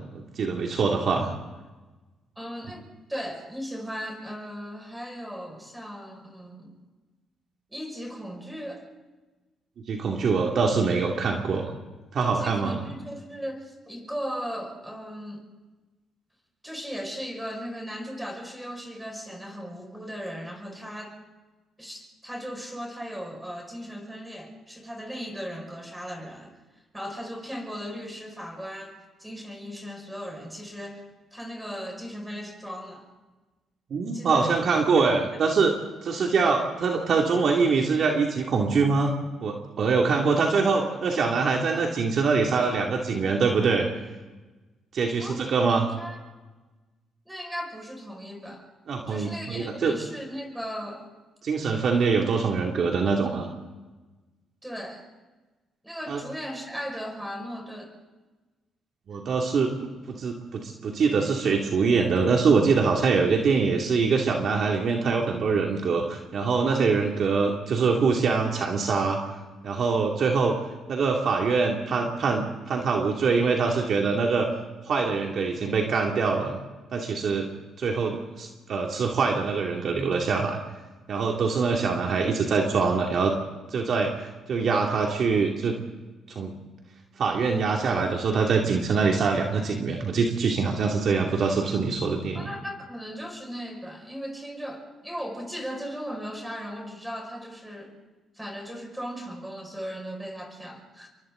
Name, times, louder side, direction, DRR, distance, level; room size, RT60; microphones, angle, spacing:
voice 1, 0.0-1.3 9.9-11.7 12.1-12.8 33.9-35.7 36.0-39.1 39.4-43.9 44.9-45.8 48.9-50.0 51.4-53.5 56.1-56.2 59.1-69.2 69.6-70.6 70.9-74.5 74.9-76.6 76.9-77.5 77.8-80.6 81.1-83.3 83.7-85.8 86.4-86.5 87.2-92.5, right 4 dB, 60° right, 1 dB, 2.5 m, -24 dB
voice 2, 2.4-6.8 7.7-8.9 12.2-15.5 16.6-21.2 21.8-26.6 26.9-33.0 34.1-35.2 36.4-36.5 40.9-41.1 45.2-45.4 45.7-46.2 47.3-48.7 49.1-51.1 54.6-55.0 55.8-58.0 87.9-88.1 92.3-98.0 98.3-101.1, equal, 5° right, 2 dB, 5.6 m, -37 dB
29.5 x 23.5 x 3.9 m, 1.2 s
cardioid pair, 90°, 0 cm